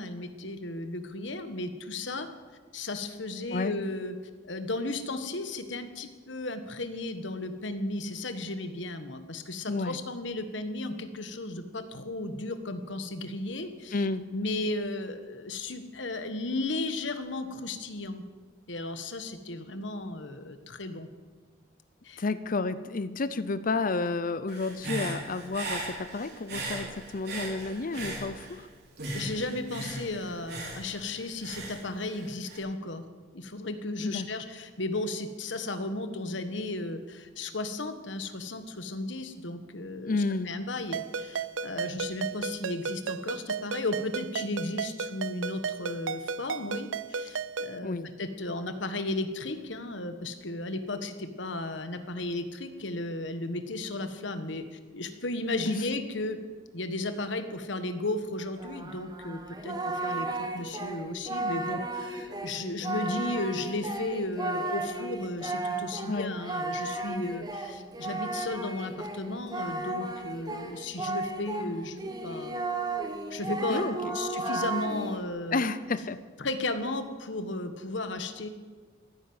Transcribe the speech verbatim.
Elle mettait le le gruyère, mais tout ça, ça se faisait, Ouais. heu heu, dans l'ustensile, c'était un petit peu imprégné dans le pain de mie. C'est ça que j'aimais bien moi, parce que ça Ouais. transformait le pain de mie en quelque chose de pas trop dur comme quand c'est grillé, Mmh. mais heu, su heu, légèrement croustillant et alors ça, c'était vraiment, heu, très bon. D'accord et t et toi, tu peux pas, heu, aujourd'hui, a avoir cet appareil pour refaire exactement de la même manière, mais pas au four? J'ai jamais pensé à à chercher si cet appareil existait encore. Il faudrait que je cherche, D'accord. mais bon, c'est ça, ça remonte aux années, heu, soixante, hein, soixante-soixante-dix donc heu, ça fait un Mmh. bail. Heu, je sais même pas s'il existe encore cet appareil ou peut-être qu'il existe sous une autre, heu, forme, oui. Heu, Oui. peut-être en appareil électrique, hein, heu, parce qu'à l'époque, c'était pas un appareil électrique, elle, heu, elle le mettait sur la flamme, mais je peux imaginer qu'il y a des appareils pour faire les gaufres aujourd'hui, donc heu, peut-être pour faire les croque-monsieur aussi, mais bon, je je me dis, heu, je l'ai fait, heu, au four, heu, c'est tout aussi bien, Ouais. hein. Je suis, heu, j'habite seule dans mon appartement, heu, donc heu, si je le fais, heu, je fais pas je fais pas Oh OK. suffisamment, heu, fréquemment pour, heu, pouvoir acheter.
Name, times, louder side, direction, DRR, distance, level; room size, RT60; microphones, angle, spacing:
voice 1, 0.0-2.3 2.7-4.1 4.4-14.1 14.3-18.2 18.7-21.1 22.0-22.2 29.1-33.0 33.3-54.7 54.9-56.4 56.7-72.9 73.3-73.8 74.1-75.7 76.4-78.5, left 2 dB, 65° left, 9 dB, 1.4 m, -34 dB
voice 2, 9.7-10.0 13.9-14.2 22.2-28.7 34.0-34.3 40.0-40.5 47.8-48.1 55.7-55.8 66.1-66.3 73.7-74.2 75.5-76.2, left 3 dB, 45° left, 14 dB, 0.6 m, -31 dB
Human voice / Breathing, 24.5-28.6 29.0-32.6, right 2 dB, 55° right, 4.2 m, -38 dB
Ringtone, 40.9-47.8, right 5 dB, 80° right, 0.5 m, -34 dB
Singing, 58.6-71.7 72.0-75.2, right 2 dB, 20° right, 1.3 m, -34 dB
16.0 x 10.5 x 8.0 m, 1.4 s
head